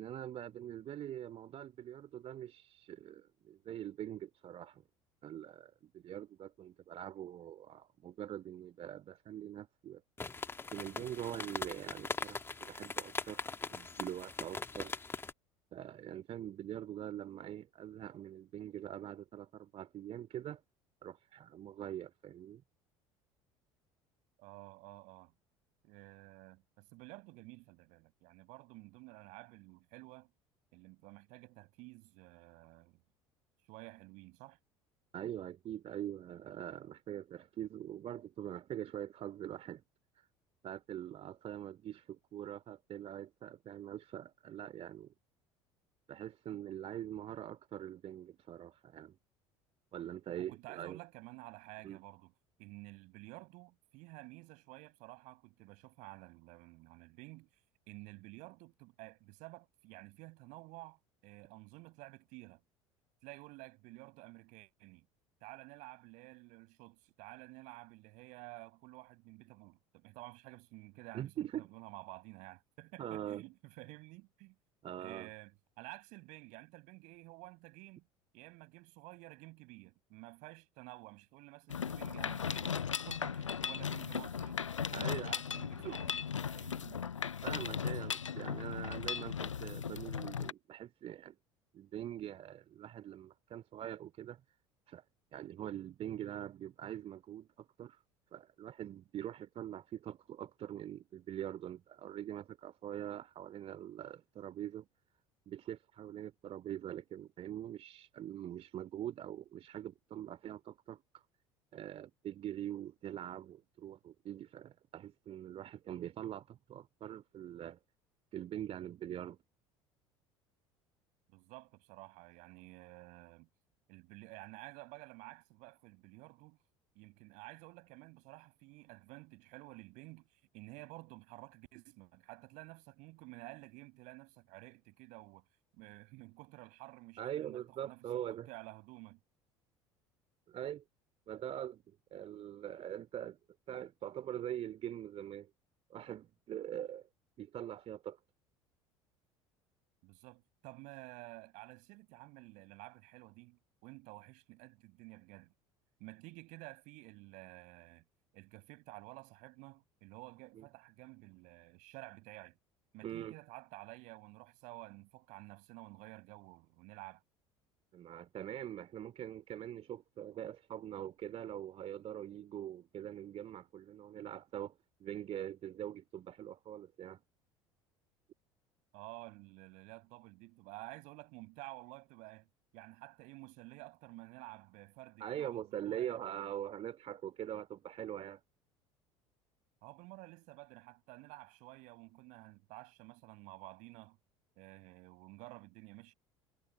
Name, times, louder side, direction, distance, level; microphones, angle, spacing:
voice 1, 0.0-4.8 5.2-10.0 10.7-13.4 13.7-14.9 15.7-20.6 21.0-22.6 35.1-39.8 40.1-40.3 40.6-45.1 46.1-49.1 49.9-51.0 51.8-52.0 71.1-71.7 73.0-73.4 74.8-75.3 84.9-85.3 85.8-85.9 87.4-91.4 91.7-94.4 94.9-95.0 95.3-98.0 98.3-104.9 105.5-111.2 111.7-117.8 118.3-119.4 137.2-138.5 140.5-140.8 141.3-143.4 143.7-145.5 145.9-147.1 147.4-148.2 160.5-160.7 163.0-163.4 167.9-174.7 175.0-177.2 185.2-188.4, right 11 dB, 40° right, 2.6 m, -43 dB
In the Tent - Rain, 10.2-15.3, left 3 dB, 15° left, 2.1 m, -41 dB
voice 2, 24.4-25.3 25.8-30.3 30.7-33.0 33.7-34.6 50.4-52.3 52.6-57.5 57.9-62.6 63.2-65.1 65.4-74.6 75.0-75.5 75.8-78.1 78.3-84.6 84.9-86.3 86.5-87.0 121.3-123.5 123.9-126.6 126.9-135.5 135.7-139.2 150.0-155.5 156.0-158.0 158.3-162.6 162.9-167.2 178.9-182.5 182.7-186.1 189.8-194.2 194.6-196.1, right 25 dB, 55° right, 5.9 m, -52 dB
Mechanisms, 81.7-90.5, left 7 dB, 80° left, 0.5 m, -37 dB
figure-of-eight pair, 65°, 16 cm